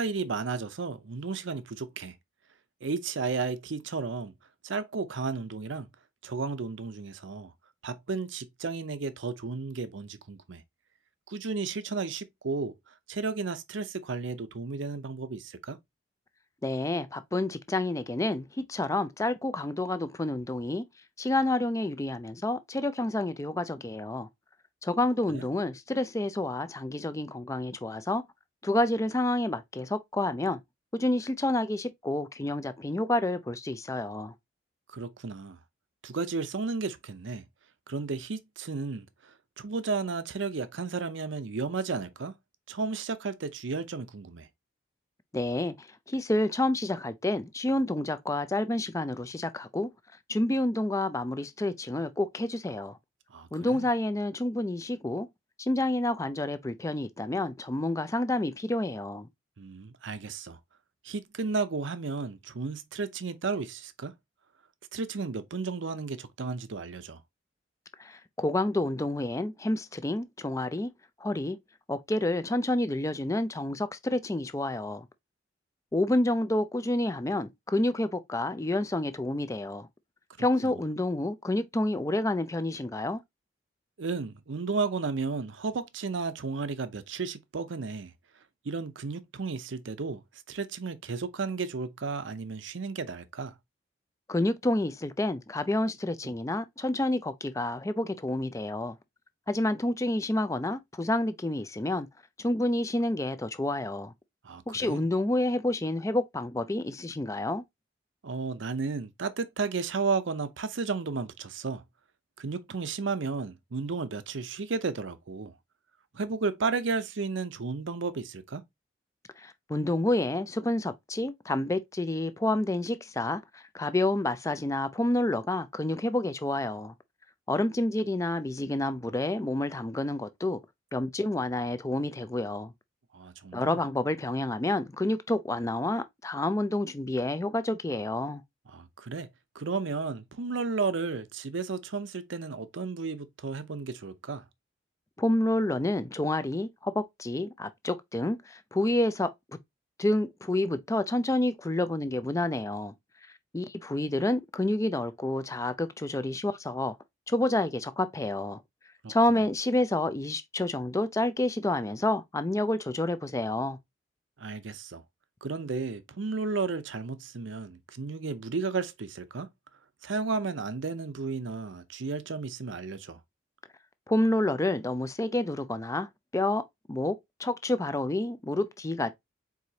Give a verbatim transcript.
일이 많아져서 운동 시간이 부족해. 에이치아이아이티처럼 짧고 강한 운동이랑 저강도 운동 중에서 바쁜 직장인에게 더 좋은 게 뭔지 궁금해. 꾸준히 실천하기 쉽고 체력이나 스트레스 관리에도 도움이 되는 방법이 있을까? 네, 바쁜 직장인에게는 히처럼 짧고 강도가 높은 운동이 시간 활용에 유리하면서 체력 향상에도 효과적이에요. 저강도 그래? 운동은 스트레스 해소와 장기적인 건강에 좋아서 두 가지를 상황에 맞게 섞어 하면 꾸준히 실천하기 쉽고 균형 잡힌 효과를 볼 수 있어요. 그렇구나. 두 가지를 섞는 게 좋겠네. 그런데 히트는 초보자나 체력이 약한 사람이 하면 위험하지 않을까? 처음 시작할 때 주의할 점이 궁금해. 네, 킷을 처음 시작할 땐 쉬운 동작과 짧은 시간으로 시작하고 준비 운동과 마무리 스트레칭을 꼭 해주세요. 아, 운동 그래? 사이에는 충분히 쉬고 심장이나 관절에 불편이 있다면 전문가 상담이 필요해요. 음, 알겠어. 힛 끝나고 하면 좋은 스트레칭이 따로 있을까? 스트레칭은 몇 분 정도 하는 게 적당한지도 알려줘. 고강도 운동 후엔 햄스트링, 종아리, 허리, 어깨를 천천히 늘려주는 정석 스트레칭이 좋아요. 오 분 정도 꾸준히 하면 근육 회복과 유연성에 도움이 돼요. 평소 그렇구나. 운동 후 근육통이 오래가는 편이신가요? 응, 운동하고 나면 허벅지나 종아리가 며칠씩 뻐근해. 이런 근육통이 있을 때도 스트레칭을 계속하는 게 좋을까? 아니면 쉬는 게 나을까? 근육통이 있을 땐 가벼운 스트레칭이나 천천히 걷기가 회복에 도움이 돼요. 하지만 통증이 심하거나 부상 느낌이 있으면 충분히 쉬는 게 더 좋아요. 아, 혹시 그래? 운동 후에 해보신 회복 방법이 있으신가요? 어, 나는 따뜻하게 샤워하거나 파스 정도만 붙였어. 근육통이 심하면 운동을 며칠 쉬게 되더라고. 회복을 빠르게 할 수 있는 좋은 방법이 있을까? 운동 후에 수분 섭취, 단백질이 포함된 식사, 가벼운 마사지나 폼롤러가 근육 회복에 좋아요. 얼음찜질이나 미지근한 물에 몸을 담그는 것도 염증 완화에 도움이 되고요. 아, 여러 정말? 방법을 병행하면 근육통 완화와 다음 운동 준비에 효과적이에요. 아, 그래? 그러면 폼롤러를 집에서 처음 쓸 때는 어떤 부위부터 해보는 게 좋을까? 폼롤러는 종아리, 허벅지, 앞쪽 등 부위에서 부- 등 부위부터 천천히 굴려보는 게 무난해요. 이 부위들은 근육이 넓고 자극 조절이 쉬워서 초보자에게 적합해요. 처음엔 그렇구나. 십에서 이십 초 정도 짧게 시도하면서 압력을 조절해 보세요. 알겠어. 그런데 폼롤러를 잘못 쓰면 근육에 무리가 갈 수도 있을까? 사용하면 안 되는 부위나 주의할 점이 있으면 알려줘. 폼롤러를 너무 세게 누르거나 뼈, 목, 척추 바로 위, 무릎 뒤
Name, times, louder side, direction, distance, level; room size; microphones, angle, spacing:
voice 1, 0.0-2.1 2.8-4.3 4.6-5.9 6.2-7.5 7.8-10.6 11.3-12.7 13.1-15.8 25.3-25.5 34.9-35.6 36.0-37.4 37.9-39.1 39.6-42.3 42.7-44.5 53.3-53.9 59.6-60.6 61.0-64.1 64.9-67.2 80.6-80.7 84.0-88.1 88.7-90.2 90.5-93.5 96.2-96.3 104.4-105.0 108.2-111.8 112.4-115.5 116.1-118.6 133.1-133.8 138.7-139.3 139.5-144.4 159.0-159.1 164.4-165.0 165.4-169.5 170.0-173.2, right 4 dB, 85° right, 0.6 m, -33 dB
voice 2, 16.6-20.8 21.2-24.3 24.8-28.2 28.6-30.6 30.9-34.3 45.3-49.9 50.3-53.0 53.5-55.3 55.6-59.3 68.0-70.9 71.2-71.6 71.9-75.1 75.9-79.9 80.4-83.2 94.3-99.0 99.5-102.1 102.4-104.1 104.7-107.6 119.4-126.9 127.5-130.6 130.9-132.7 133.5-138.4 145.2-149.3 150.0-152.9 153.2-157.0 157.3-158.6 159.1-163.8 174.1-176.6 176.9-179.1, left 1 dB, 15° left, 0.4 m, -29 dB
4.8 x 3.9 x 2.7 m
head